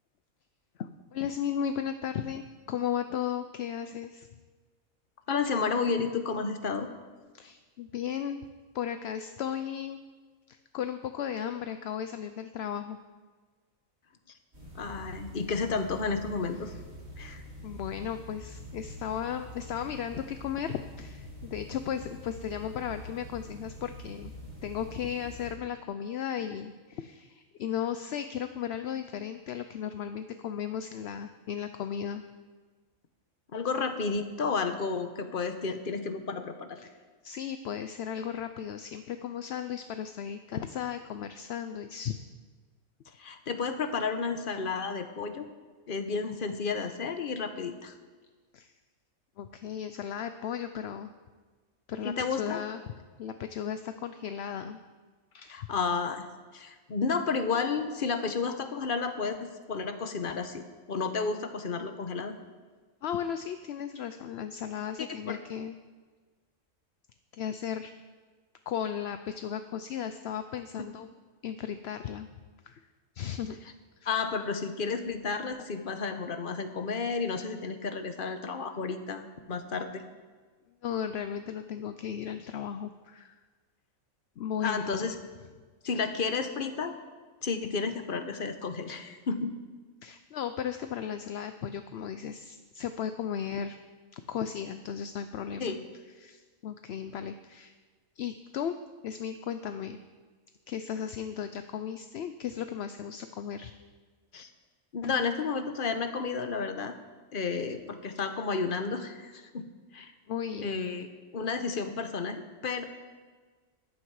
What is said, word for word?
Hola, Smith, muy buena tarde. ¿Cómo va todo? ¿Qué haces? Hola, Xiomara, muy bien. ¿Y tú cómo has estado? Bien, por acá estoy con un poco de hambre. Acabo de salir del trabajo. Ay, ¿y qué se te antoja en estos momentos? Bueno, pues estaba, estaba mirando qué comer. De hecho, pues, pues te llamo para ver qué me aconsejas porque tengo que hacerme la comida y, y no sé, quiero comer algo diferente a lo que normalmente comemos en la, en la comida. ¿Algo rapidito o algo que puedes, tienes, tienes tiempo para preparar? Sí, puede ser algo rápido. Siempre como sándwich, pero estoy cansada de comer sándwich. Te puedes preparar una ensalada de pollo. Es bien sencilla de hacer y rapidita. Ok, ensalada de pollo, pero, pero la ¿Y te gusta? pechuga, la pechuga está congelada. Ah, no, pero igual si la pechuga está congelada la puedes poner a cocinar así. ¿O no te gusta cocinarla congelada? Ah, bueno, sí, tienes razón. La ensalada se Sí, tiene por- que, que hacer con la pechuga cocida. Estaba pensando en fritarla. Ah, pero si quieres fritarla, sí vas a demorar más en comer y no sé si tienes que regresar al trabajo ahorita, más tarde. No, realmente no tengo que ir al trabajo. Ah, Bueno, entonces, si la quieres frita, sí tienes que esperar que se descongele. no, pero es que para la ensalada de pollo, como dices, se puede comer cocida, entonces no hay problema. Sí, Ok, vale. ¿Y tú, Smith, cuéntame, qué estás haciendo? ¿Ya comiste? ¿Qué es lo que más te gusta comer? no, en este momento todavía no he comido, la verdad, eh, porque estaba como ayunando, Uy, eh, una decisión personal, pero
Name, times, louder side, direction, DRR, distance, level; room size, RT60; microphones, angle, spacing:
voice 1, 0.8-4.3 7.3-8.4 8.7-10.0 10.5-13.0 17.6-24.3 24.6-32.2 36.8-36.9 37.2-42.2 48.5-48.7 49.4-51.1 51.9-52.8 53.2-54.8 55.3-55.6 63.0-65.8 67.3-67.9 68.7-71.1 71.4-72.3 72.6-72.8 73.2-73.6 74.0-74.1 80.8-83.3 84.4-84.9 90.0-93.7 94.1-95.8 96.2-97.7 98.2-98.8 99.0-100.0 100.7-103.7 110.3-110.7, left 9 dB, 60° left, 9 dB, 0.7 m, -35 dB
voice 2, 5.3-6.9 14.7-16.7 17.2-17.4 33.5-36.8 43.2-45.5 45.9-47.9 52.0-52.6 55.5-56.3 56.5-62.4 65.0-65.4 70.8-70.9 74.1-80.0 84.6-85.2 85.8-86.9 87.4-89.5 95.6-95.8 104.3-104.5 104.9-106.9 107.3-110.1 110.6-112.8, left 5 dB, 45° left, 7 dB, 1.1 m, -32 dB
sound 1, 14.5-25.5, equal, 50° right, 3.2 m, -45 dB
13.5 x 11.5 x 4.8 m, 1.4 s
omnidirectional pair, 1.4 m